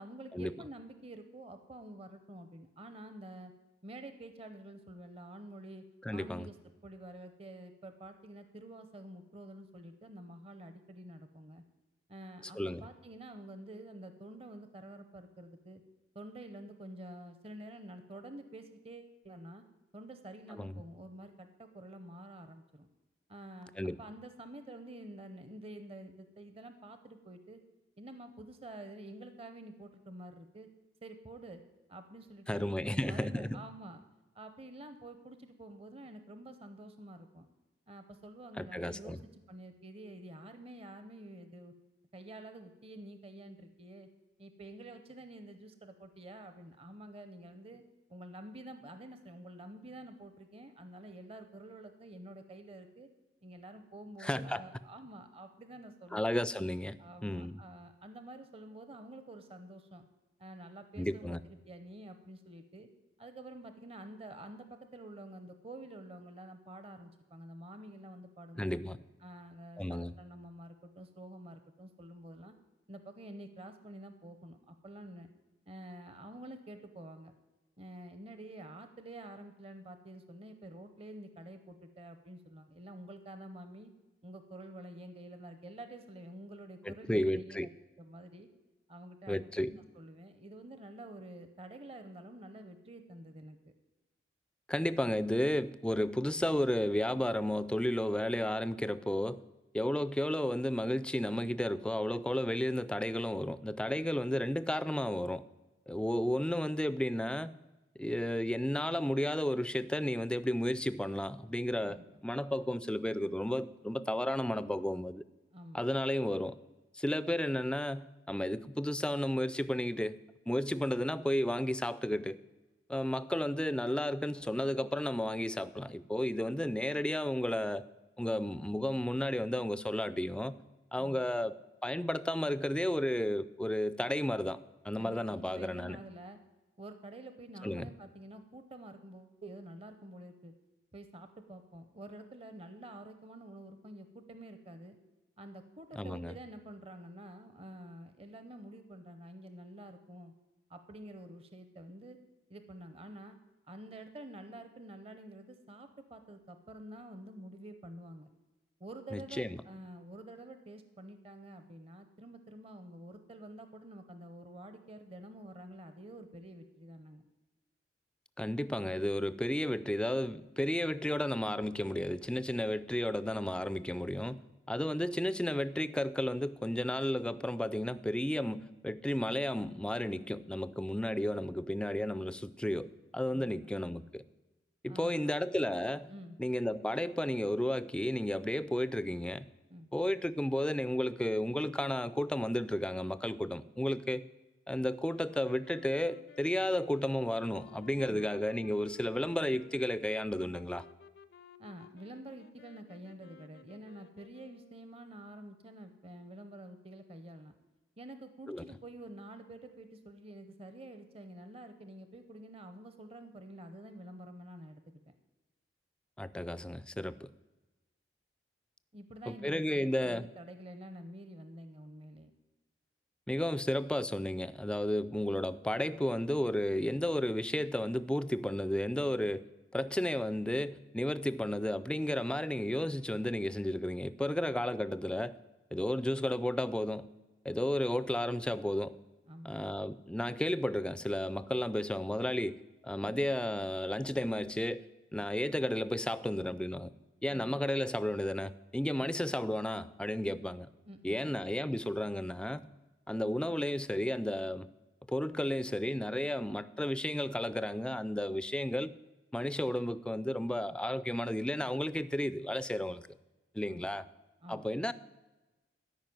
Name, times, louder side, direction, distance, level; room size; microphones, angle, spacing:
voice 1, 0.0-3.5 3.8-5.8 6.1-6.6 6.8-11.6 12.1-15.8 16.1-19.6 19.9-22.9 23.3-23.7 24.0-27.6 28.0-30.7 31.0-31.6 31.9-34.0 34.3-37.5 37.9-41.7 42.1-44.1 44.4-47.8 48.1-53.1 53.4-56.3 57.0-60.0 60.4-62.9 63.2-68.8 69.2-72.5 72.9-75.3 75.7-77.3 77.8-83.9 84.2-87.7 88.0-88.5 88.9-93.7 111.8-112.0 115.5-115.8 131.0-131.2 135.0-136.4 136.8-140.5 140.9-145.0 145.4-150.3 150.7-152.2 152.5-153.4 153.7-158.3 158.8-167.2 183.3-183.5 184.9-185.3 186.1-186.4 189.7-189.9 201.6-207.6 208.0-214.8 218.9-222.3 239.3-239.6 247.3-247.6 250.8-251.3 263.6-263.9 264.4-264.7, right 1 dB, 35° right, 0.7 m, -49 dB
voice 2, 6.0-6.5 12.6-12.8 20.6-20.8 23.8-24.0 32.5-33.6 38.6-39.2 54.2-54.6 56.1-57.6 61.0-61.4 68.6-69.0 69.8-70.1 86.8-87.7 89.3-89.7 94.7-99.4 99.7-105.4 105.9-107.5 108.0-115.2 115.7-116.6 116.9-120.2 120.5-122.4 122.9-127.8 128.2-130.6 130.9-134.6 134.8-136.0 137.6-137.9 146.0-146.3 159.1-159.6 168.4-174.4 174.7-184.2 184.8-186.1 186.4-189.5 189.9-194.2 194.7-200.9 208.5-208.7 216.2-217.3 219.3-220.3 223.3-229.4 229.7-235.3 235.7-237.1 237.4-238.9 239.4-242.6 242.8-244.8 245.1-246.9 247.2-250.7 251.0-252.7 253.1-254.7 255.1-258.9 259.3-263.0 263.5-264.1 264.5-264.9, left 1 dB, 5° left, 0.4 m, -33 dB
sound 1, 195.0-205.0, left 5 dB, 60° left, 0.6 m, -56 dB
13.0 x 5.7 x 9.2 m
head